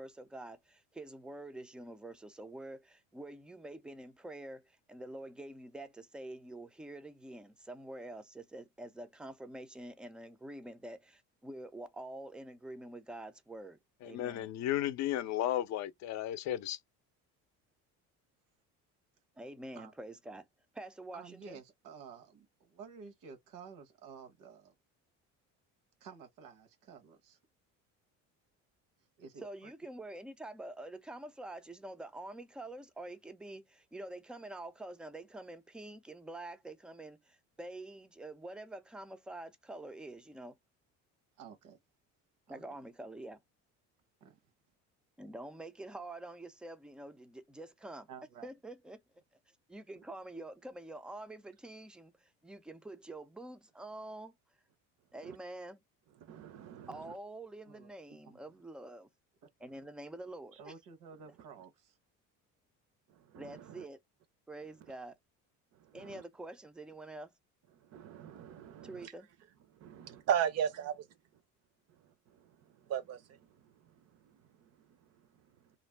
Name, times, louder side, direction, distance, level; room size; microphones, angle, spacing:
voice 1, 0.0-13.8 14.0-14.5 19.4-20.5 20.7-21.6 29.4-40.6 42.5-43.4 45.2-48.1 48.4-49.0 49.7-54.4 55.1-55.8 56.9-59.1 59.6-60.7 63.3-64.0 64.5-65.2 65.9-67.3 68.8-69.3, right 1 dB, 5° right, 0.3 m, -47 dB
voice 2, 14.0-16.8, left 12 dB, 55° left, 0.5 m, -34 dB
voice 3, 21.1-24.7 26.0-27.4 29.2-29.7 41.4-41.8 42.5-42.6 44.2-44.4 48.1-48.5 57.6-58.4 59.4-59.5 60.5-62.0, right 6 dB, 70° right, 0.9 m, -52 dB
voice 4, 56.3-56.9 63.3-63.8 66.0-66.2 67.9-69.1 69.8-71.0 72.9-73.2, right 9 dB, 50° right, 0.6 m, -36 dB
2.5 x 2.0 x 3.2 m
cardioid pair, 115°, 34 cm